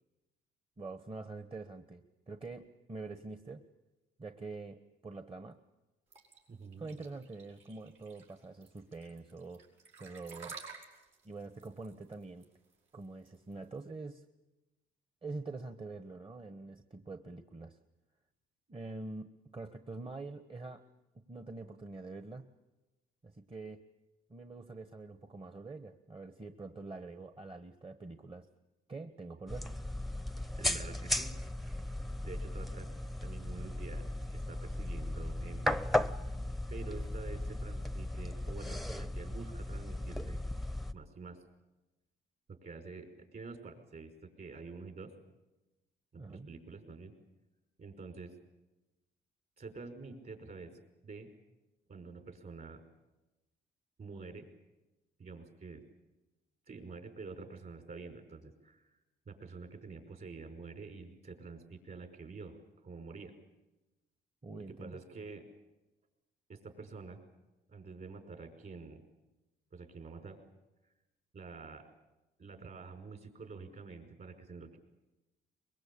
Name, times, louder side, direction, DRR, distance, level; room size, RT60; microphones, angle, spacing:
voice 1, 0.8-3.6 4.2-5.6 6.8-9.6 10.0-10.6 11.2-12.5 12.9-14.2 15.2-17.8 18.7-20.8 21.1-22.5 23.2-23.8 24.3-28.5 28.9-29.7 46.2-46.5 64.4-65.0, right 3 dB, 25° right, 8 dB, 1.3 m, -45 dB
sound 1, 6.1-13.8, right 5 dB, 75° right, 6.0 m, -52 dB
voice 2, 6.5-6.9 30.6-31.3 32.2-32.9 33.2-35.8 36.7-40.4 40.9-41.4 42.5-45.1 46.1-47.1 47.8-48.3 49.6-50.7 51.0-51.3 51.9-52.8 54.0-54.5 55.2-55.8 56.7-58.9 59.3-63.3 64.7-65.4 66.5-67.2 67.7-69.1 69.7-70.4 71.3-71.9 72.4-74.8, right 4 dB, 45° right, 6 dB, 5.4 m, -48 dB
sound 2, 29.5-40.9, left 1 dB, ahead, 0.8 m, -36 dB
23.0 x 22.5 x 8.7 m, 1.0 s
cardioid pair, 90°, 20 cm